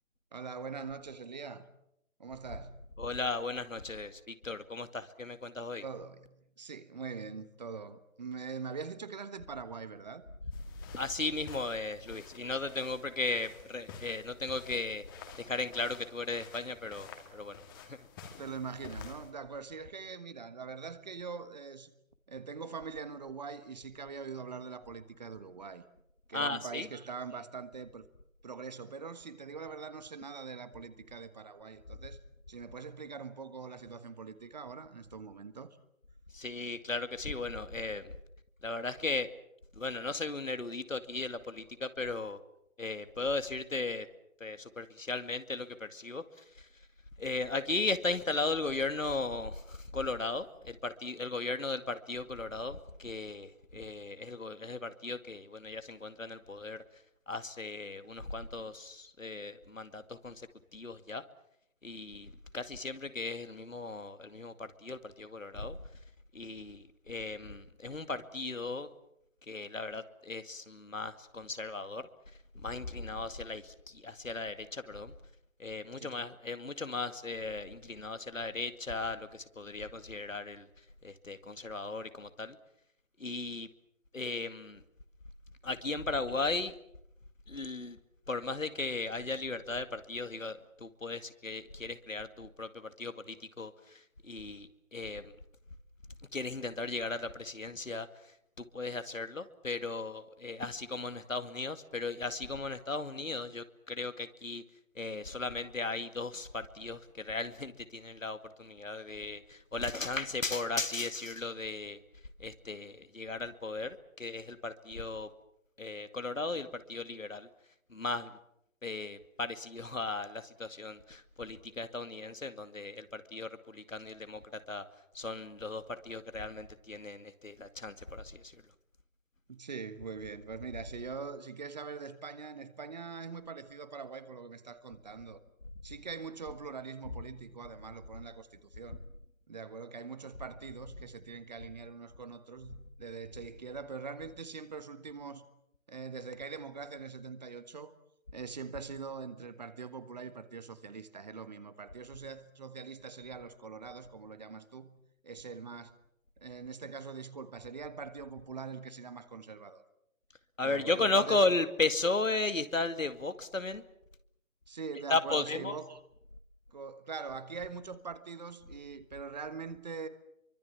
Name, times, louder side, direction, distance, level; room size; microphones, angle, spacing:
voice 1, 0.3-1.7 2.2-2.8 5.8-10.2 18.4-21.9 22.3-25.8 26.3-28.0 28.4-32.2 32.5-35.8 53.7-53.8 76.0-76.2 129.5-135.4 135.8-139.0 139.5-145.5 145.9-147.9 148.3-155.0 155.2-156.0 156.4-159.8 160.6-161.4 164.7-166.0 166.7-170.1, right 5 dB, 30° right, 1.5 m, -43 dB
voice 2, 3.0-5.8 10.9-15.1 15.4-18.1 26.3-26.9 36.3-38.1 38.6-39.3 39.7-42.4 42.8-44.1 44.4-46.9 47.2-61.2 61.8-65.8 66.3-68.9 69.4-75.1 75.6-82.6 83.2-83.7 84.1-84.8 85.6-86.8 87.5-88.0 88.3-95.3 96.3-104.6 104.9-112.0 112.4-115.3 115.8-117.5 117.9-118.4 118.8-124.9 125.1-128.6 160.6-163.8 165.1-165.7, left 3 dB, 75° left, 2.3 m, -36 dB
sound 1, 10.5-19.3, left 6 dB, 15° left, 2.3 m, -51 dB
26.5 x 24.0 x 7.3 m
figure-of-eight pair, 150°, 40 cm